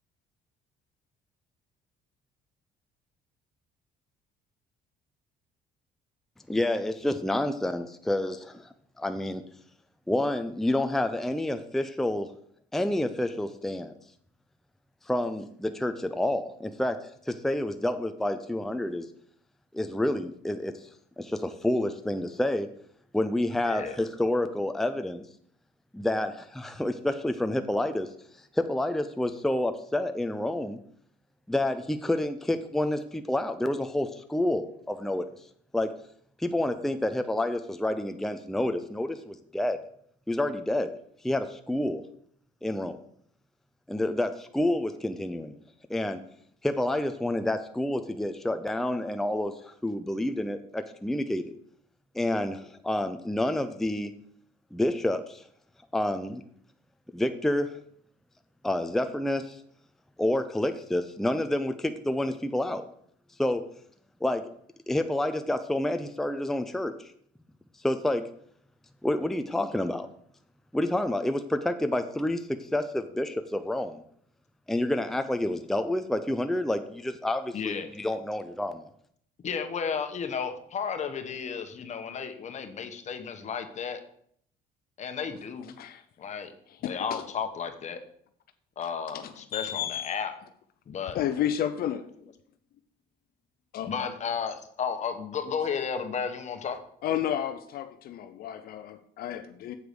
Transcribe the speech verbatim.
Yeah, it's just nonsense because, I mean, one, you don't have any official, any official stance from the church at all. In fact, to say it was dealt with by two hundred is is really, it, it's it's just a foolish thing to say when we have historical evidence that, especially from Hippolytus, Hippolytus was so upset in Rome that he couldn't kick oneness people out. There was a whole school of Noetus. Like, people want to think that Hippolytus was writing against Noetus. Noetus was dead. He was already dead. He had a school in Rome. And th- that school was continuing. And Hippolytus wanted that school to get shut down and all those who believed in it excommunicated. And um, none of the bishops, um, Victor, uh, Zephyrinus, or Calixtus, none of them would kick the oneness people out. So, like, Hippolytus got so mad he started his own church. So it's like, what, what are you talking about? What are you talking about? It was protected by three successive bishops of Rome. And you're going to act like it was dealt with by two hundred? Like, you just obviously Yeah. you don't know what you're talking about. Yeah, well, you know, part of it is, you know, when they when they make statements like that, and they do, like, they all talk like that, uh, especially on the app. But Hey, V C, I'm finna. Uh, but uh, oh, oh go, go ahead, Elder Brad. You want to talk? Oh no, I was talking to my wife. I, I had to dig.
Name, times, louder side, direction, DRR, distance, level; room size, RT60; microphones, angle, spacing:
voice 1, 6.5-8.7 9.0-9.4 10.1-12.3 12.7-13.9 15.1-19.0 19.7-20.7 21.2-22.7 23.1-25.2 25.9-28.1 28.5-30.8 31.5-35.2 35.7-35.9 36.4-39.8 40.3-40.9 41.2-42.0 42.6-43.0 43.9-45.5 45.9-46.2 46.6-51.5 52.1-54.1 54.7-55.4 55.9-56.4 57.1-57.7 58.6-59.6 60.2-62.8 63.4-63.6 64.2-64.4 64.9-66.9 67.8-68.2 69.0-70.1 70.7-74.0 74.7-78.9, left 1 dB, ahead, 8 dB, 0.5 m, -28 dB
voice 2, 77.5-77.9 79.4-84.0 85.0-85.7 86.2-86.5 86.9-88.0 88.8-90.3 90.9-91.2 93.8-96.8, left 6 dB, 45° left, 7 dB, 1.2 m, -33 dB
voice 3, 86.7-87.3 89.1-90.2 91.1-92.1 93.7-93.9 97.0-99.8, left 10 dB, 65° left, 10 dB, 0.6 m, -32 dB
8.0 x 4.8 x 6.9 m, 0.64 s
cardioid pair, 110°, 17 cm